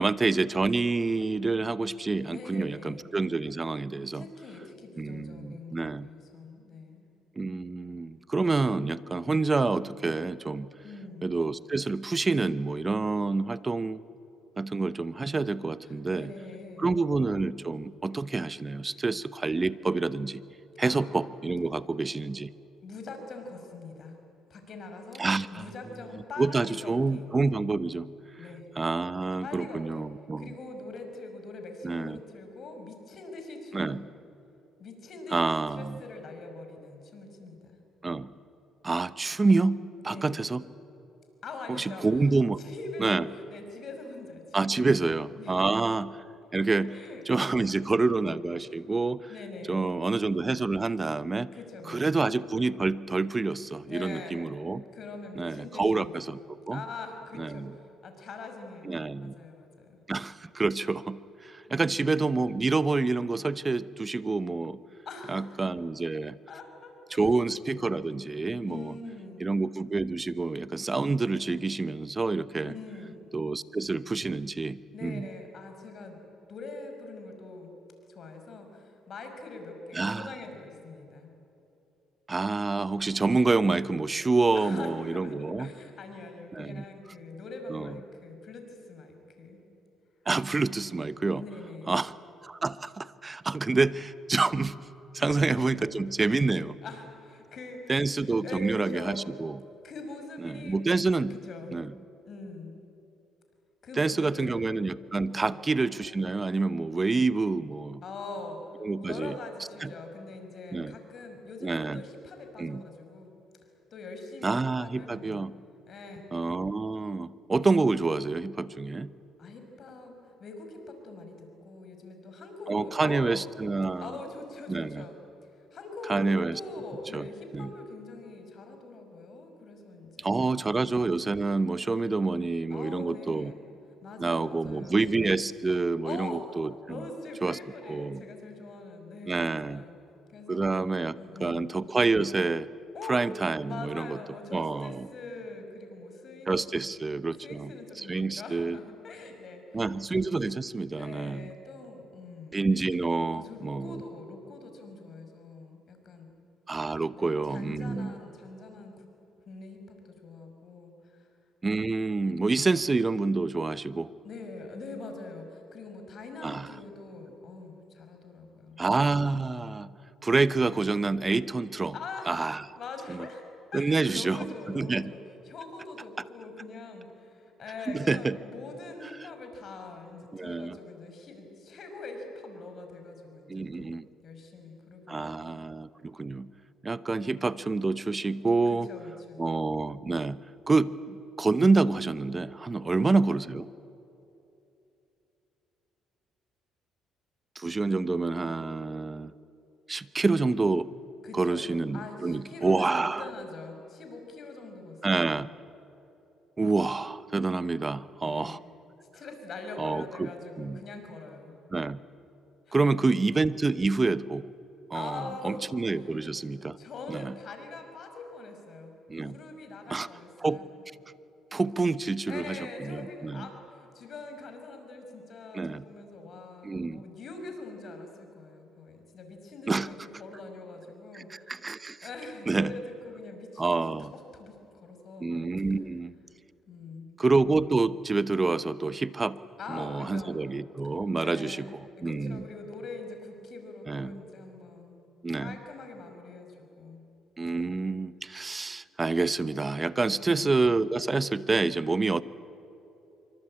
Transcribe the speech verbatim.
남한테 이제 전의를 하고 싶지 않군요, 약간 네. 부정적인 상황에 대해서. 세계 특히 음 부정적인 네. 거라서 네. 음 그러면 약간 혼자 어떻게 좀 음. 그래도 스트레스를 푸시는 뭐 이런 활동 같은 걸 좀 하셔야 될 것 같은데 그런 네네. 부분을 좀 어떻게 하시나요? 스트레스 관리법이라든지 해소법 아. 이런 거 갖고 계시는지. 무작정 걷습니다. 밖에 나가서 아 무작정 그것도 아주 빠르게 좋은 걷기. 좋은 방법이죠. 네. 아 빨리 그렇군요. 걷고 어. 그리고 노래 틀고 노래 네. 맥시멀로 틀고 미친 듯이 춤. 네. 미친 듯이 아. 스트레스를 날려 버리는 춤을 춥니다. 어. 아 춤이요? 네. 바깥에서? 아우 혹시 아닙니다. 공도 뭐 집에서 네. 네 집에서 혼자 아 집에서. 집에서요. 네. 아 이렇게 좀 이제 걸으러 나가시고 네네. 좀 어느 정도 해소를 한 다음에 그쵸, '그래도 그쵸. 아직 분이 덜 덜 풀렸어.' 이런 네. 느낌으로 그러면 네 미친 거울 듯이 앞에서 걷고 아 네. 그쵸. 아 잘하시네요. 네. 맞아요, 맞아요. 그렇죠. 약간 집에도 뭐 미러볼 이런 거 설치해 두시고 뭐 약간 이제 좋은 스피커라든지 뭐 음. 이런 거 구비해 두시고 약간 사운드를 즐기시면서 이렇게 음. 또 스트레스를 푸시는지. 음. 네네. 아 제가 노래 부르는 걸 또 좋아해서 마이크를 몇 개 아. 고장해 두고 있습니다. 아 혹시 전문가용 마이크 뭐 슈어 뭐 이런 거. 아니요, 아니요. 네. 그냥 그 노래방 어. 마이크 블루투스 마이크. 아 블루투스 마이크요? 네네. 아. 아 근데 좀 상상해 보니까 좀 재밌네요. 아 그 댄스도 예 격렬하게 그쵸. 하시고. 그 네. 뭐 모습이 댄스는 그쵸. 네. 음. 그 댄스 같은 모습을 경우에는 약간 각기를 추시나요? 아니면 뭐 웨이브 뭐 어 이런 여러 것까지 가지 추죠. 근데 인제 네. 가끔 요즘에는 네. 또 힙합에 빠져 음. 가지고 또 열심히 아 힙합을 합니다. 힙합이요? 예. 어. 어떤 곡을 좋아하세요, 힙합 중에? 아 힙합 외국 힙합도 많이 듣고 요즘엔 또 어 카니에 한국어 웨스트나 아우 좋죠, 네. 좋죠. 카니에 웨스트 한국어로도 좋죠. 네 음. 힙합을 굉장히 잘하더라고요. 그래서 인제 어 잘하죠. 요새는 뭐 쇼미더머니 뭐 이런 어 것도 네. 맞아요, 나오고 뭐 맞아요. 브이비에스 뭐 이런 곡도 어 참 러스트 페이퍼 네 좋았었고. 제가 제일 좋아하는 네 네. 맞아요. 그래서 그다음에 약간 더 콰이엇의 프라임 어 타임 뭐 이런 것도 맞아요. 어. 저스티스 그리고 뭐 스윙 저스티스 그렇죠. 스윙스는 좀 별로인가? 스윙스. 네. 네 스윙스도 괜찮습니다. 네. 네. 또 음 빈지노 저 뭐 로꼬도 로꼬도 참 좋아해서 약간 아 네 로꼬요. 음. 잔잔한 잔잔한 국 국내 힙합도 좋아하고 음 뭐 이센스 이런 분도 좋아하시고. 네. 네 맞아요. 그리고 뭐 아. 다이나마이트도 어우 잘하더라고요. 아 브레이크가 고장 난 에이톤 트럭. 아 아 맞아요. 정말 끝내주죠. 너무 좋아요, 너무 좋아요. 네. 혁오도 좋고 그냥 예 그냥 네. 모든 힙합을 다 인제 들어 네. 가지고 인제 힙 최고의 힙합 러가 돼 가지고 인제 또 음음음. 열심히 부르고 있습니다. 아 그렇군요. 약간 힙합 춤도 추시고 그쵸, 그쵸. 어 네. 그 걷는다고 하셨는데 한 얼마나 걸으세요? 두 시간 정도면 한 십 킬로 정도 그쵸. 걸으시는 아 그런 십 느낌 킬로는 우와. 간단하죠. 십오 킬로 정도 걷습니다. 예. 우와 대단합니다. 어. 네. 스트레스 날려 어 버려야 돼 그 가지고 음. 그냥 걸어요. 네. 그러면 그 이벤트 이후에도 어 엄청나게 아우 걸으셨습니까? 네. 저는 다리가 빠질 뻔했어요. 네. 무릎이 나갈 뻔했어요. 폭 폭풍 질주를 예. 하셨군요. 저기 네. 아 주변 가는 사람들 진짜 저 네. 보면서 와 뭐 음. 뉴욕에서 온 줄 알았을 거예요 거의. 진짜 미친 듯이 그렇게 걸어 다녀 가지고 예 네. 노래 듣고 그냥 미친 듯이 어. 터벅터벅 걸어서 음. 음. 그러고 또 집에 들어와서 또 힙합 아우 뭐 한 그죠. 사거리 또 말아 주시고. 네. 그쵸. 음. 그리고 노래 인제 굿킵으로 또 네. 인제 한번 네. 깔끔하게 마무리해 주고. 음. 알겠습니다. 약간 스트레스가 쌓였을 때 이제 몸이 어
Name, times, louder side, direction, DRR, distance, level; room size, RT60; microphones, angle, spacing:
voice 1, 0.0-4.3 5.0-6.1 7.4-10.7 11.2-14.0 14.6-16.3 16.8-20.4 20.8-22.5 25.2-25.6 26.4-28.1 28.8-30.5 31.8-32.2 33.7-34.0 35.3-36.0 38.0-38.3 38.8-40.6 41.7-42.6 43.0-43.3 44.5-46.2 46.5-47.0 47.3-49.3 49.7-51.5 51.9-54.9 55.4-56.8 57.4-57.7 58.8-59.3 60.1-64.8 65.3-66.4 67.1-68.9 69.4-72.7 73.3-75.3 79.9-80.3 82.3-85.7 86.5-86.8 87.7-87.9 90.3-91.4 91.9-92.1 92.4-94.8 95.1-96.8 97.9-99.6 100.4-101.4 101.7-101.9 104.0-108.0 108.8-109.3 109.8-109.9 110.7-110.9 111.6-112.0 112.6-112.8 114.4-115.6 116.3-119.1 122.7-124.1 124.7-125.0 126.1-126.6 127.1-127.3 127.5-127.7 130.2-133.5 134.2-137.0 137.4-137.6 137.9-138.2 139.3-139.8 140.5-142.7 143.1-144.2 144.5-145.1 146.5-148.8 149.7-151.5 152.5-154.0 156.7-158.1 161.6-164.1 166.4-166.7 168.8-169.9 170.2-171.9 172.3-172.6 173.1-173.3 173.7-175.1 177.9-178.4 179.0-179.1 180.3-180.8 183.5-184.1 185.1-186.5 186.8-188.9 189.4-190.4 190.7-193.7 197.6-199.3 199.9-200.9 201.3-203.2 205.0-205.5 206.6-208.6 209.8-210.3 210.6-210.8 211.7-212.0 212.7-214.5 214.9-216.8 217.1-217.3 219.1-219.4 219.9-220.1 220.4-220.7 221.5-223.5 225.5-225.8 226.6-227.0 229.7-229.9 231.1-232.0 232.5-232.7 233.6-234.1 235.2-236.2 237.2-239.4 239.7-242.4 243.9-244.2 245.2-245.6 247.4-252.2, right 3 dB, 25° right, 16 dB, 0.8 m, -28 dB
voice 2, 2.3-3.0 4.1-7.1 10.8-11.3 15.9-17.0 20.8-21.1 22.8-24.2 24.5-25.2 25.5-27.3 28.4-28.7 29.4-30.1 30.4-34.0 34.8-37.8 40.0-40.4 41.4-42.0 42.6-45.0 45.3-45.7 46.5-47.2 47.6-47.8 48.7-48.9 49.3-50.0 51.5-52.2 53.9-54.4 54.9-56.3 56.7-58.9 59.2-60.0 65.1-65.6 66.5-67.8 68.5-69.6 72.6-73.2 74.9-76.2 76.5-77.7 78.1-81.3 84.5-89.6 91.4-92.0 95.2-95.5 96.8-98.0 98.4-99.3 99.8-100.8 101.3-101.8 102.3-102.8 103.8-104.6 105.3-105.6 108.0-108.6 109.0-113.3 113.9-115.4 115.9-116.3 119.4-123.3 124.0-125.1 125.7-130.6 132.7-133.5 134.0-135.1 136.0-136.6 136.9-140.0 140.3-140.6 141.2-141.7 142.9-143.2 143.7-147.0 147.4-150.0 151.0-152.7 153.3-156.3 157.1-159.1 159.5-161.3 164.2-168.8 171.9-172.2 172.8-173.4 173.7-175.2 175.5-185.6 188.7-189.4 201.2-201.7 201.9-205.5 208.2-208.6 209.1-211.5 212.7-212.9 214.9-216.2 216.8-220.6 222.3-231.5 232.0-235.3 236.7-237.2 239.6-240.4 241.2-241.8 242.0-245.0 245.4-247.0 250.1-250.5, left 3 dB, 55° left, 5 dB, 5.5 m, -43 dB
26.0 x 23.5 x 8.7 m, 2.9 s
cardioid pair, 85°, 0 cm